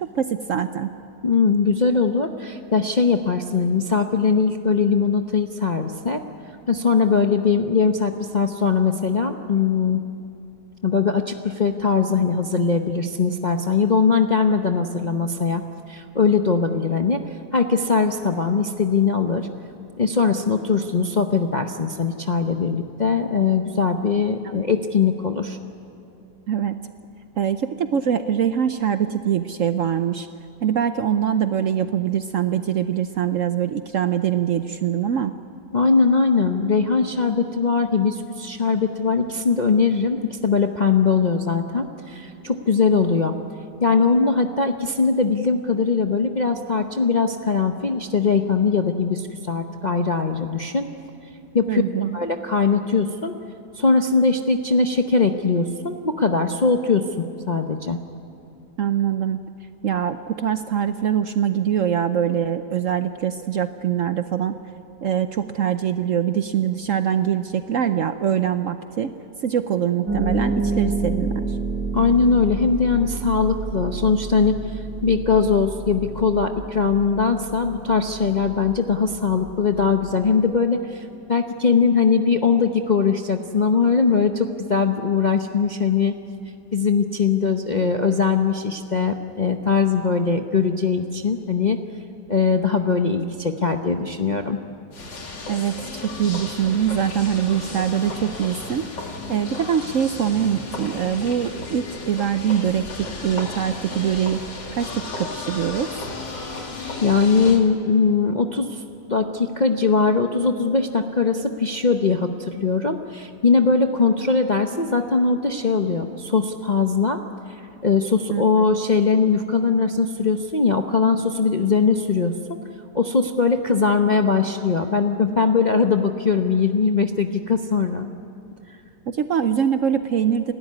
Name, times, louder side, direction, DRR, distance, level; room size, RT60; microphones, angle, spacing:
voice 1, 0.0-0.9 23.7-23.9 24.4-24.6 26.5-26.8 27.4-30.3 30.6-35.3 51.7-52.2 58.8-59.4 59.8-64.5 65.0-69.1 69.4-71.6 95.5-98.9 99.3-104.4 104.7-105.9 118.3-118.4 129.1-130.5, right 9 dB, 60° right, 9 dB, 0.9 m, -23 dB
voice 2, 1.2-6.2 6.7-10.1 10.8-15.6 15.9-17.2 17.5-19.5 20.0-25.6 35.7-43.3 43.8-50.8 51.5-51.8 52.1-53.3 53.7-57.1 57.5-58.0 71.9-86.1 86.7-91.8 92.3-94.6 107.0-108.8 109.1-117.2 117.8-122.3 122.9-128.1, left 5 dB, 40° left, 4 dB, 0.6 m, -21 dB
Harp, 70.1-80.6, right 3 dB, 85° right, 4.1 m, -30 dB
movie courtyard escalater, 94.9-107.6, left 3 dB, 90° left, 3.1 m, -34 dB
29.5 x 13.0 x 9.5 m, 2.7 s
omnidirectional pair, 1.9 m